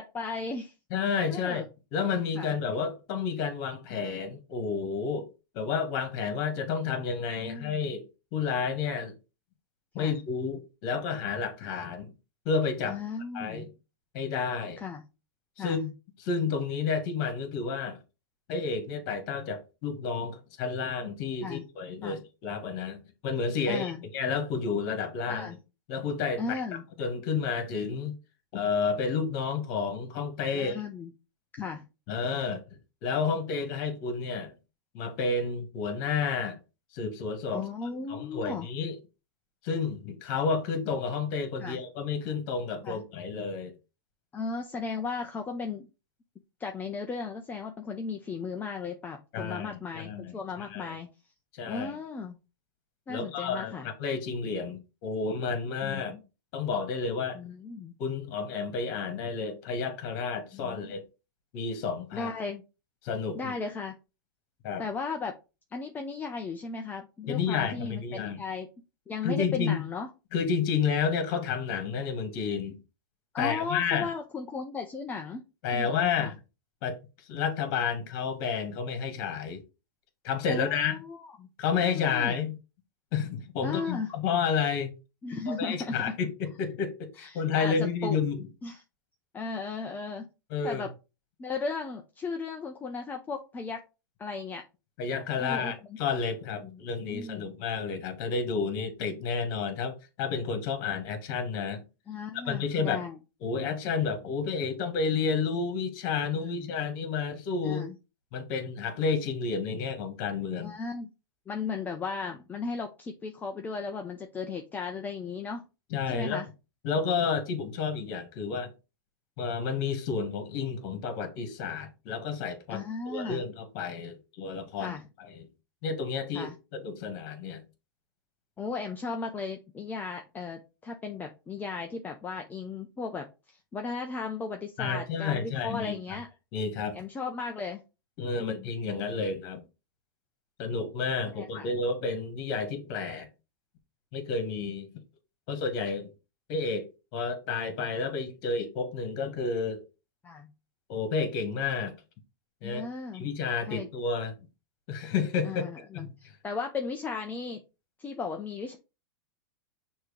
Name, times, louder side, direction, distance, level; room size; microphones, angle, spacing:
voice 1, 0.0-0.7 1.3-1.7 2.3-2.5 7.4-7.9 10.0-10.2 12.9-13.7 14.8-15.0 15.6-15.8 21.4-21.6 22.0-22.2 23.7-24.0 25.3-25.6 26.4-26.8 30.5-31.1 31.5-31.9 37.5-38.7 41.6-41.8 42.8-43.0 44.3-45.9 46.6-51.1 51.7-52.4 53.1-53.9 55.8-56.2 57.3-57.9 60.5-60.9 62.1-62.6 63.3-63.9 64.8-65.4 65.7-68.7 69.1-70.1 73.3-75.4 75.7-76.3 80.5-81.5 81.8-82.4 83.6-84.1 85.2-86.1 87.2-88.2 88.6-88.8 89.3-90.3 90.6-90.9 91.4-93.8 94.2-94.6 95.4-96.0 96.6-96.7 97.1-97.4 102.1-103.2 106.4-106.7 107.6-107.9 110.6-111.1 111.5-115.6 116.1-116.5 122.7-123.4 124.8-125.0 126.3-126.5 128.6-136.3 136.9-137.8 138.4-138.7 141.3-141.7 150.2-150.5 152.6-153.3 153.7-153.9 155.4-157.6 158.0-158.8, left 4 dB, 15° left, 0.6 m, -36 dB
voice 2, 0.9-1.7 1.9-5.3 5.5-9.1 9.9-12.1 12.5-13.0 13.3-13.7 14.1-14.8 15.6-15.9 16.2-18.0 18.5-25.5 25.9-26.6 27.0-28.2 28.5-30.8 32.1-32.6 33.0-34.5 34.9-36.6 36.9-37.6 38.1-39.0 39.6-43.7 49.3-50.4 50.7-51.0 51.5-51.9 53.1-56.2 56.5-57.4 58.0-61.0 61.5-62.3 63.0-63.5 64.6-64.8 67.3-68.4 69.2-69.8 70.3-72.8 73.4-74.1 75.6-76.3 76.8-77.0 77.3-79.6 80.2-81.0 81.6-82.5 83.1-84.9 85.5-88.5 90.5-90.9 95.0-101.8 102.5-103.0 103.4-107.9 108.3-110.7 115.9-116.4 116.8-118.7 119.4-124.9 125.2-125.4 125.8-127.6 134.8-135.9 136.5-137.0 138.2-139.6 140.6-143.3 144.1-144.9 145.5-146.1 146.5-149.8 150.9-151.9 152.6-152.8 153.1-154.3 154.9-155.7 155.9-156.1, left 5 dB, 45° left, 1.8 m, -31 dB
6.4 x 3.0 x 5.0 m
supercardioid pair, 140°, 12 cm